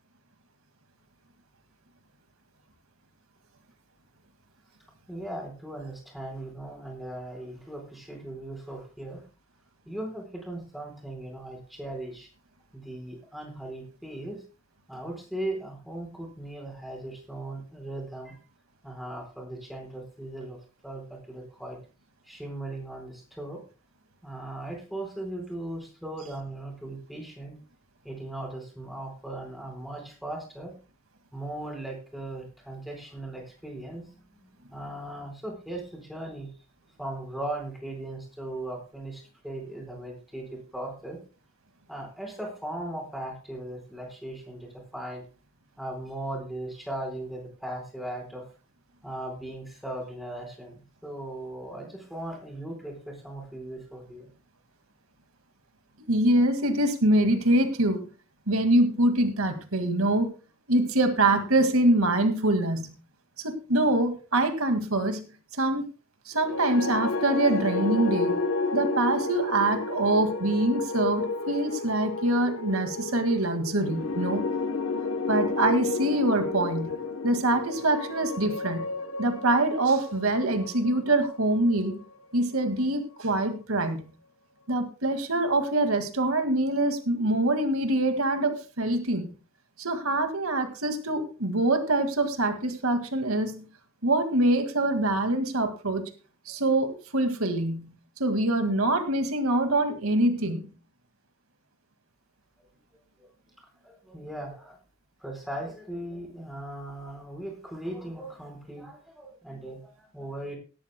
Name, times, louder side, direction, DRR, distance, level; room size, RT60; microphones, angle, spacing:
voice 1, 5.1-9.2 9.9-12.3 12.7-14.4 14.9-18.4 18.8-20.6 20.8-21.8 22.3-23.6 24.2-27.6 28.0-30.7 31.3-36.5 37.0-41.2 41.9-45.2 45.8-48.4 49.0-54.3 103.2-103.3 103.8-104.8 105.2-110.6, right 1 dB, ahead, 0 dB, 4.6 m, -38 dB
voice 2, 56.1-58.1 58.5-60.3 60.7-63.0 63.4-65.2 65.5-65.8 66.3-68.4 68.7-74.5 75.3-82.0 82.3-84.1 84.7-89.3 89.8-93.7 94.0-96.1 96.5-100.7, right 2 dB, 85° right, 7 dB, 2.0 m, -25 dB
sound 1, 66.4-82.7, left 3 dB, 70° left, 1.0 m, -32 dB
18.0 x 12.5 x 2.2 m, 0.34 s
head